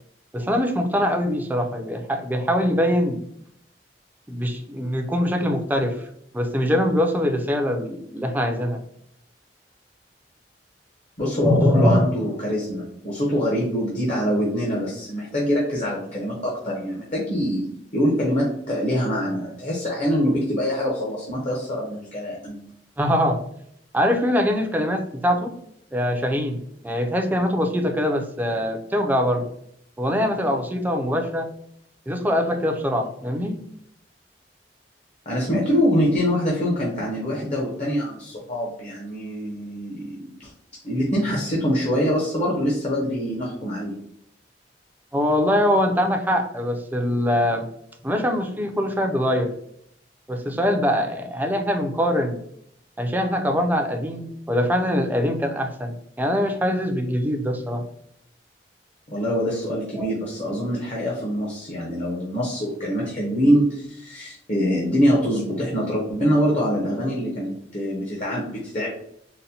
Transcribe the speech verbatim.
بس انا مش مقتنع قوي بيه الصراحه. بيح- بيحاول يبين بش... انه يكون بشكل مختلف، بس مش دايما بيوصل الرساله اللي احنا عايزينها. بص، هو بوبلو عنده كاريزما وصوته غريب وجديد على ودننا، بس محتاج يركز على الكلمات اكتر. يعني محتاج ي- يقول كلمات ليها معنى. تحس احيانا انه بيكتب اي حاجه وخلاص، ما تيسر من الكلام. اه، عارف مين بيعجبني في الكلمات بتاعته؟ آه، شاهين. يعني تحس كلماته بسيطه كده، بس آه، بتوجع برضه. الاغنيه لما تبقى بسيطه ومباشره بتدخل قلبك كده بسرعه، فاهمني؟ انا سمعت له اغنيتين، واحده فيهم كانت عن الوحده والتانية عن الصحاب. يعني الاتنين حسيتهم شويه، بس برضه لسه بدري نحكم عليه. هو والله هو انت عندك حق، بس ال المشهد الموسيقي كل شويه بيتغير. بس السؤال بقى، هل احنا بنقارن عشان احنا كبرنا على القديم، ولا فعلا القديم كان احسن؟ يعني انا مش حاسس بالجديد ده الصراحه. والله هو ده السؤال الكبير، بس اظن الحقيقه في النص. يعني لو النص والكلمات حلوين، إيه، الدنيا هتظبط. احنا اتربينا برضه على الاغاني اللي كانت بتتعب بتتعب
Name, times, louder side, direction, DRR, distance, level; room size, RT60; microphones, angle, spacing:
voice 1, 0.3-3.2 4.3-6.0 6.3-8.8 11.4-12.0 23.0-23.4 23.9-25.5 25.9-29.5 30.0-31.5 32.1-33.6 45.1-47.7 48.0-49.5 50.3-52.4 53.0-57.8 60.0-60.1, equal, 10° right, 4 dB, 0.4 m, -23 dB
voice 2, 11.2-22.7 35.3-40.5 40.8-44.0 59.1-68.9, equal, 40° left, -4 dB, 0.8 m, -24 dB
4.0 x 2.1 x 2.7 m, 0.71 s
head